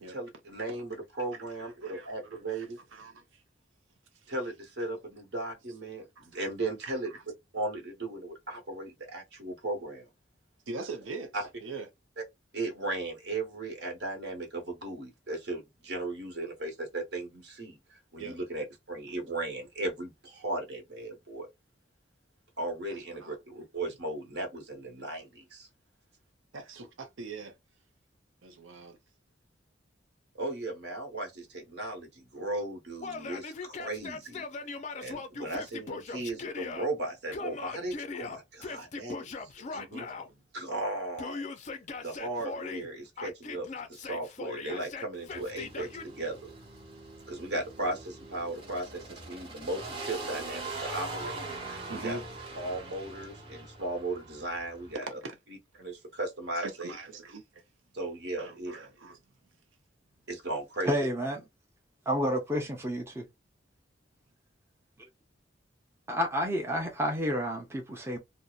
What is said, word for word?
Yeah. Tell it the name of the program, it'll activate it. Tell it to set up a new document, and then tell it what you want it to do, and it would operate the actual program. See, that's advanced. I, yeah. It ran every dynamic of a G U I. That's your general user interface. That's that thing you see when yeah. you're looking at the screen. It ran every part of that bad boy. Already integrated with voice mode, and that was in the nineties. That's wild. Yeah. That's wild. Oh yeah, man! I watch this technology grow, dude. Well, then, if you crazy. Can't stand still, then you might as well and do fifty push-ups. Giddy up! Robots that Come on, giddy up! Fifty push-ups right now. God. Do you think I the said forty? Is I did up not say forty. They're like coming into an apex together because we got the processing power, the processing speed, the multi-chip dynamics to operate. We mm-hmm. got small motors and small motor design. We got three D printers for customization. So yeah, yeah. It's going crazy. Hey, man, I've got a question for you, too. I I hear, I, I hear um, people say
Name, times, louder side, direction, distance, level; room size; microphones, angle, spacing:
voice 1, 0.1-2.8 4.3-7.1 7.5-10.1 11.3-11.4 12.2-12.3 12.5-21.5 22.6-25.7 30.4-34.4 35.0-39.8 40.3-41.4 42.0-46.5 47.3-51.4 51.6-52.2 52.5-55.1 55.8-56.9 57.9-58.7 60.3-60.9, right 2 dB, 60° right, 1.1 m, -36 dB
voice 2, 1.6-3.4 6.2-6.3 6.8-7.0 10.7-11.3 11.6-11.9 18.2-18.4 23.1-23.4 26.5-27.5 28.4-29.0 39.7-40.1 51.9-52.2 55.0-55.4 56.6-57.6 58.4-59.2, right 3 dB, 85° right, 0.6 m, -42 dB
Yell, 33.0-36.9 37.3-40.3 41.2-42.9 43.2-46.1, left 4 dB, 40° left, 0.4 m, -40 dB
sound 1, 45.3-54.9, right 2 dB, 30° right, 1.0 m, -42 dB
voice 3, 60.8-61.5 62.1-63.3 66.1-68.2, equal, 15° right, 0.6 m, -30 dB
2.6 x 2.1 x 2.3 m
head